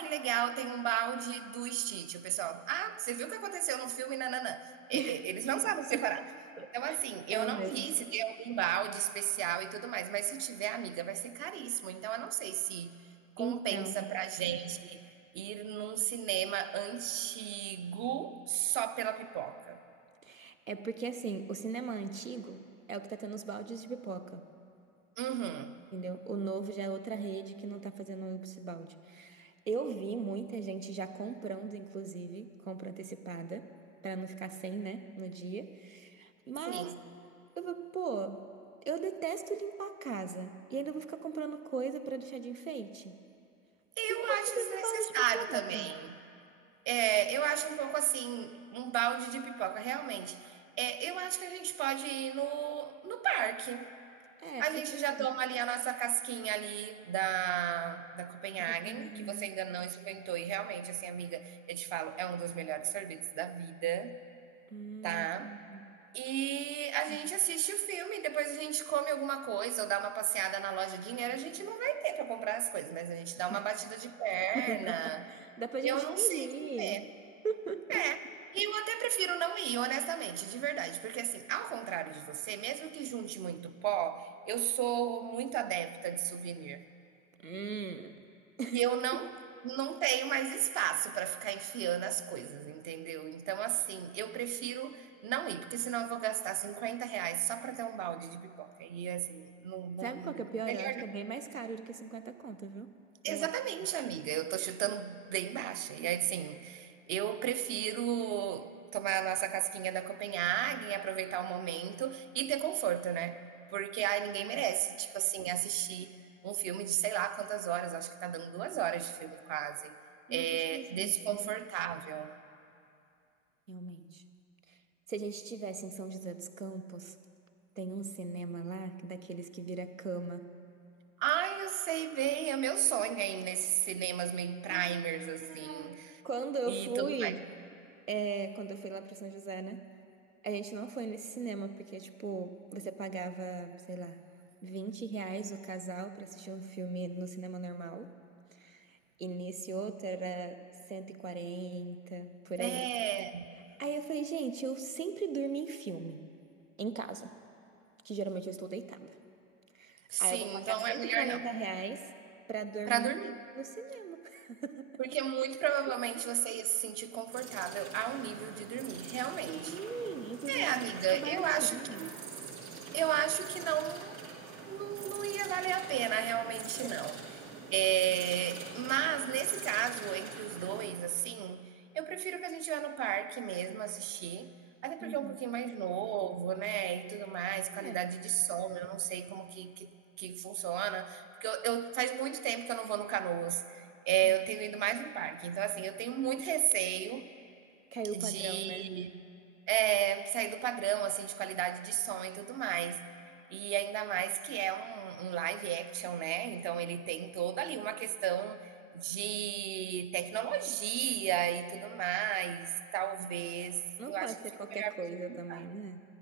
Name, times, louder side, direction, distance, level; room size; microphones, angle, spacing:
voice 1, 0.0-6.2 6.7-13.0 13.4-15.0 15.3-19.8 25.2-25.8 36.7-37.1 44.0-46.2 46.9-53.9 54.6-64.2 65.0-65.5 66.1-75.2 75.8-77.0 77.9-78.2 78.5-86.8 88.7-89.3 89.6-101.0 103.2-113.4 113.7-116.2 116.4-119.9 120.3-122.3 131.2-136.1 136.7-137.4 152.6-153.5 160.1-161.4 162.9-163.4 165.0-169.8 170.5-172.1 172.9-174.2 174.7-177.3 177.7-184.5 184.8-189.9 190.2-197.3 198.1-199.1 199.7-203.1 203.5-214.4 214.6-214.9 215.3-215.6, right 12 dB, 25° right, 0.4 m, -34 dB
voice 2, 4.9-5.2 5.6-5.7 5.9-6.1 6.6-7.0 7.3-7.9 13.4-14.2 20.2-24.5 25.9-33.7 34.0-36.9 37.6-38.5 38.9-43.2 44.1-45.9 54.4-54.8 58.7-59.5 64.7-65.9 73.5-73.6 74.5-77.0 77.4-78.1 87.4-88.2 88.6-88.8 100.0-102.9 103.2-103.5 114.6-114.7 120.3-121.4 123.7-124.2 124.7-124.8 125.1-127.1 127.8-130.5 134.7-135.0 135.4-136.0 136.2-137.4 138.1-139.9 140.4-144.2 144.6-148.1 148.6-152.8 153.8-156.3 156.8-157.3 158.0-159.1 159.7-162.1 162.5-163.1 163.5-165.0 169.5-170.7 171.1-172.0 176.8-176.9 185.0-185.4 187.7-188.0 194.2-194.3 197.9-198.9 213.2-213.4 214.0-216.0, right 5 dB, 90° right, 0.7 m, -39 dB
sound 1, 167.3-180.9, right 5 dB, 50° right, 2.9 m, -45 dB
14.0 x 9.8 x 5.2 m
figure-of-eight pair, 90°, 39 cm